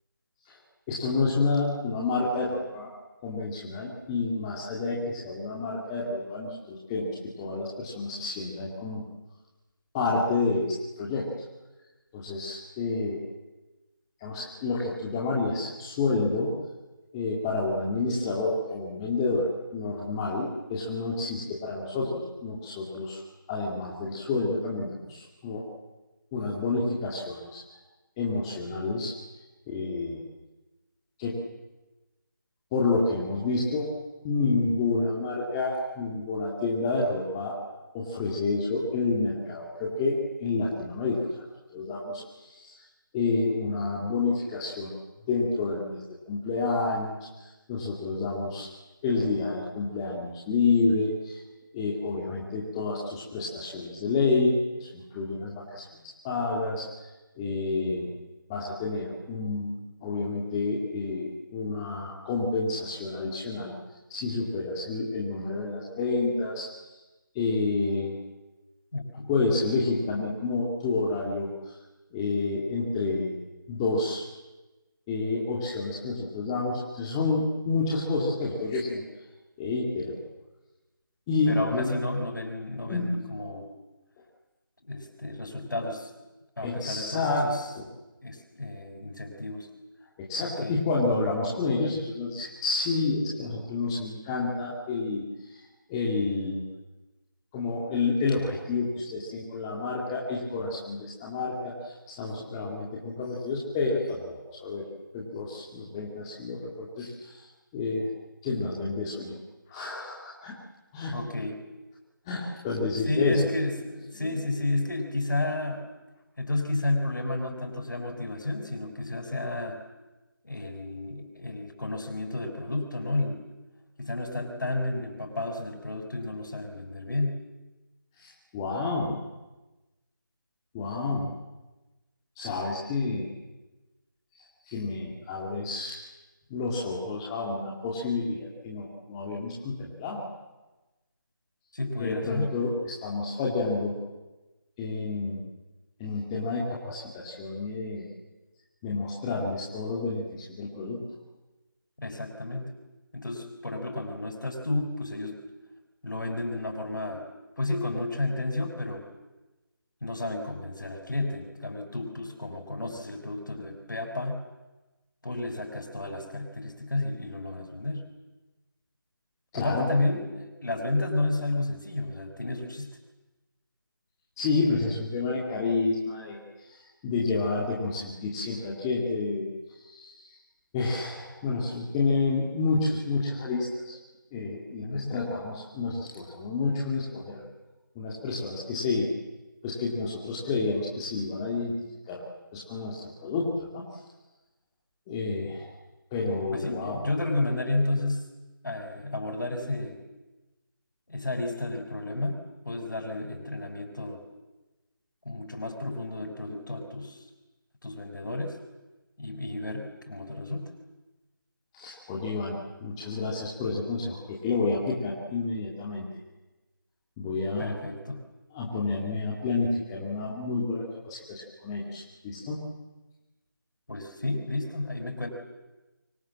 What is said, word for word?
Esto no es una, una marca de ropa convencional y más allá de que sea una marca de ropa, nosotros queremos que todas las personas se sientan como parte de este proyecto. Entonces, eh, digamos, lo que tú llamarías sueldo eh, para un administrador o un vendedor normal, eso no existe para nosotros. Nosotros, además del sueldo, también tenemos como unas bonificaciones emocionales eh, que, por lo que hemos visto, ninguna marca, ninguna tienda de ropa ofrece eso en el mercado. Creo que en Latinoamérica, o sea, nosotros damos eh, una bonificación dentro del mes de cumpleaños, nosotros damos el día del cumpleaños libre, eh, obviamente todas tus prestaciones de ley, eso incluye las vacaciones pagas, eh, vas a tener un, obviamente eh, una compensación adicional si superas el, el número de las ventas, eh, puedes elegir también como tu horario eh, entre dos eh, opciones que nosotros damos. Entonces son muchas cosas que nosotros decimos, hey, pero... Y, pero aún así no, no, ven, no ven como este, resultados a pesar de los este, incentivos. Exacto, y cuando hablamos con ellos, ellos nos dicen, sí, es que a nosotros nos encanta el, el, como el, el objetivo que ustedes tienen con la marca, el corazón de esta marca, estamos supremamente comprometidos, pero cuando vamos a ver pues, los, los ventas y los reportes, eh, ¿quién más vende eso yo? Ok. Entonces, sí, sí, es que, sí, sí, sí, es que quizá, entonces quizá el problema no tanto sea motivación, sino que sea, sea el, el conocimiento del producto, ¿no? El, quizá no están tan empapados en el producto y no lo saben vender bien. ¡Wow! ¡Wow! Sabes que, que me abres los ojos a una posibilidad que no, no habíamos contemplado. Sí, puede ser. Por ejemplo, estamos fallando en, en un tema de capacitación y de, de mostrarles todos los beneficios del producto. Exactamente. Entonces, por ejemplo, cuando no estás tú, pues ellos lo venden de una forma, pues sí, con mucha intención, pero no saben convencer al cliente. En cambio, tú, pues como conoces el producto de pe a pa, pues le sacas todas las características y, y lo logras vender. Claro. También las ventas no es algo sencillo, o sea, tienes un chiste. Sí, pues es un tema de carisma, de, de llevar, de consentir siempre al cliente. De, eh, bueno, tiene muchos, muchas aristas eh, y pues tratamos, nos esforzamos mucho en escoger unas personas que se, pues que nosotros creíamos que se iban a identificar pues, con nuestro producto, ¿no? Eh, pero, pues sí, wow. Yo te recomendaría entonces eh, abordar ese esa arista del problema. Puedes darle entrenamiento mucho más profundo del producto a tus, a tus vendedores y, y ver cómo te resulta. Oye, Iván, muchas gracias por ese consejo. Creo que lo voy a aplicar inmediatamente. Voy a, a ponerme a planificar una muy buena capacitación con ellos. ¿Listo? Pues sí, listo. Ahí me cuento.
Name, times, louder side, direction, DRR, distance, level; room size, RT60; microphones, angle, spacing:
voice 1, 0.9-2.9 3.2-9.0 9.9-11.3 12.1-13.2 14.2-16.5 17.1-19.5 19.7-23.2 23.5-25.6 26.3-27.6 28.2-29.1 29.7-30.2 31.2-31.4 32.7-33.9 34.2-37.6 37.9-41.3 41.7-42.2 42.5-42.8 43.1-45.0 45.3-47.2 47.7-48.7 49.0-51.4 51.7-55.8 56.2-56.9 57.4-58.1 58.5-59.7 60.0-63.7 64.1-66.7 67.3-68.1 69.3-71.5 72.1-73.3 73.7-74.2 75.1-79.0 79.6-80.2 81.3-81.9 82.9-83.2 86.6-87.9 90.2-95.2 95.9-96.6 97.5-101.7 102.1-104.8 105.1-107.4 107.7-108.1 108.4-109.4 109.7-110.6 110.9-111.1 112.3-113.5 114.2-114.3 128.2-129.2 130.7-131.4 132.4-133.4 134.7-136.0 136.5-140.2 142.0-143.9 144.8-145.4 146.0-148.1 148.8-151.0 169.5-169.9 174.4-176.4 177.0-179.5 179.8-180.1 180.7-184.0 184.3-187.4 188.0-189.1 189.6-191.7 192.1-192.2 192.5-193.8 195.1-195.7 196.1-197.0 211.7-216.1 217.2-217.7 218.5-222.6, left 3 dB, 10° left, -3 dB, 2.5 m, -29 dB
voice 2, 68.9-69.3 81.5-83.7 84.8-86.1 86.6-87.7 88.2-89.7 90.4-90.8 111.1-111.6 113.1-115.8 116.4-119.8 120.4-123.4 124.0-127.4 141.7-142.5 148.9-149.0 152.0-152.7 153.1-155.4 156.0-157.2 157.6-159.0 160.0-164.4 165.2-168.1 169.5-172.9 184.8-185.2 196.5-198.3 198.6-200.0 201.1-204.2 205.3-207.2 207.8-208.6 209.2-210.7 217.6-218.2 223.9-225.3, left 2 dB, 60° left, 6 dB, 6.9 m, -31 dB
29.0 x 24.5 x 7.6 m, 1.1 s
figure-of-eight pair, 165°, 11 cm